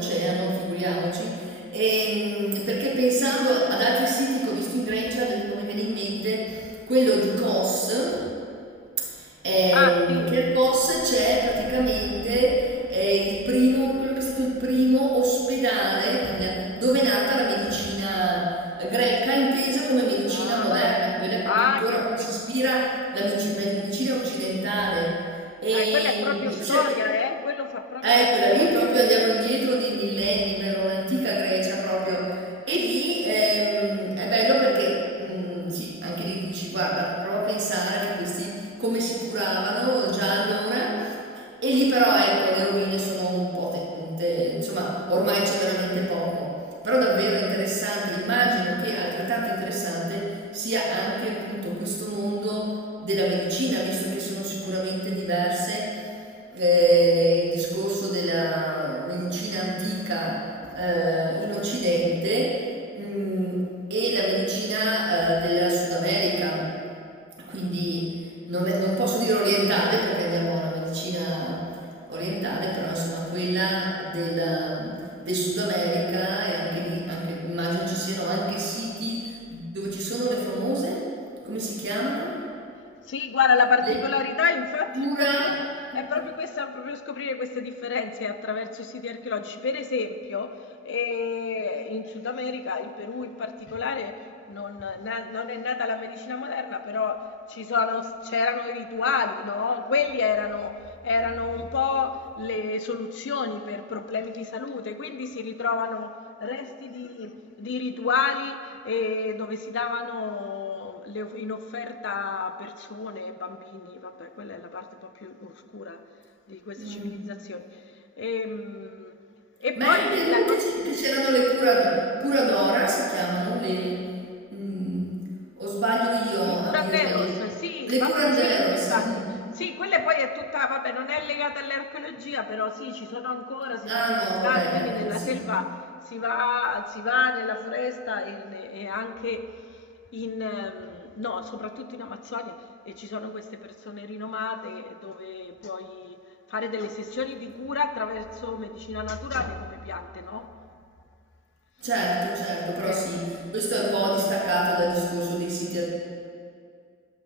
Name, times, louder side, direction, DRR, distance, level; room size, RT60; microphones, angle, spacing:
voice 1, 0.0-8.2 9.1-25.2 25.6-26.8 28.0-46.5 46.8-52.7 53.0-55.9 56.5-62.7 62.9-63.6 63.9-66.7 67.5-68.1 68.5-71.7 72.1-75.0 75.2-81.0 81.4-82.3 83.8-84.0 84.9-85.5 116.8-117.1 119.8-124.0 124.5-125.2 125.6-127.2 127.9-129.2 133.8-135.4 151.8-155.8, right 1 dB, 65° right, -4 dB, 1.7 m, -25 dB
voice 2, 9.7-10.3 20.3-21.0 21.5-22.3 25.7-28.3 28.6-28.7 83.1-85.7 85.9-90.5 90.9-94.1 94.5-97.2 97.5-100.8 101.0-106.1 106.4-107.3 107.6-114.9 115.2-116.0 116.5-117.7 118.2-119.1 119.6-120.6 126.4-128.1 128.5-129.1 129.6-135.7 136.1-139.4 140.1-142.5 142.9-146.2 146.5-150.5 152.9-153.0, left 5 dB, 65° left, 9 dB, 0.5 m, -29 dB
12.0 x 7.9 x 3.4 m, 2.3 s
head